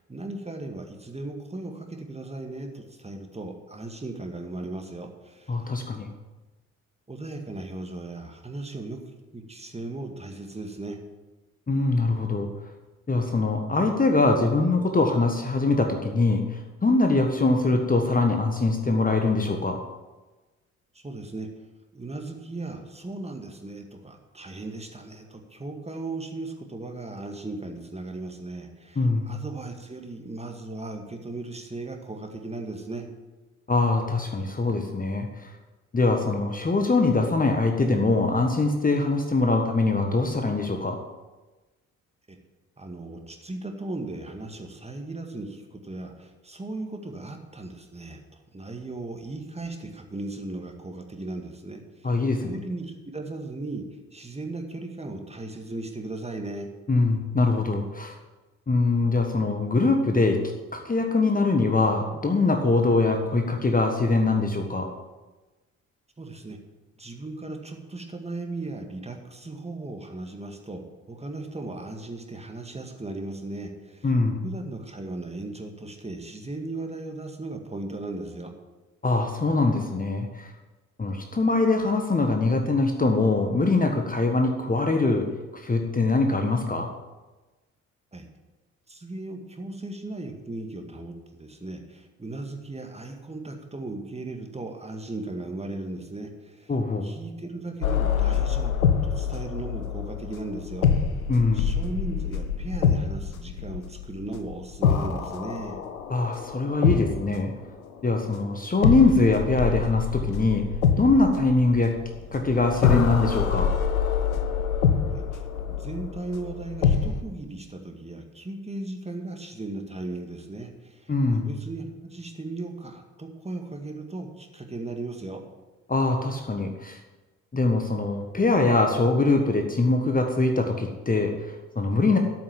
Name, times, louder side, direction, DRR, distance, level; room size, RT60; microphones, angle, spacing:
voice 1, 0.0-5.7 7.1-9.0 9.3-11.0 20.9-21.5 21.9-33.1 42.3-42.4 42.8-53.9 54.1-56.7 66.2-66.6 67.0-74.1 74.4-78.5 88.1-88.3 88.9-96.7 97.0-100.9 101.5-105.8 115.1-115.4 115.7-125.4, right 2 dB, 15° right, 3 dB, 1.9 m, -37 dB
voice 2, 5.5-6.1 11.7-12.5 13.1-19.8 29.0-29.3 33.7-35.5 35.9-41.0 52.0-52.5 56.9-58.1 58.7-60.4 60.7-64.9 74.0-74.4 79.0-80.5 81.0-85.3 85.5-86.9 96.7-97.1 101.3-101.7 106.1-107.5 108.0-110.7 111.0-112.0 112.3-113.7 121.1-121.5 125.9-127.0 127.5-132.2, left 3 dB, 20° left, 4 dB, 1.5 m, -23 dB
sound 1, 97.8-107.6 108.8-117.2, left 7 dB, 80° left, 0.8 m, -26 dB
13.0 x 6.1 x 9.0 m, 1.2 s
figure-of-eight pair, 45°, 41 cm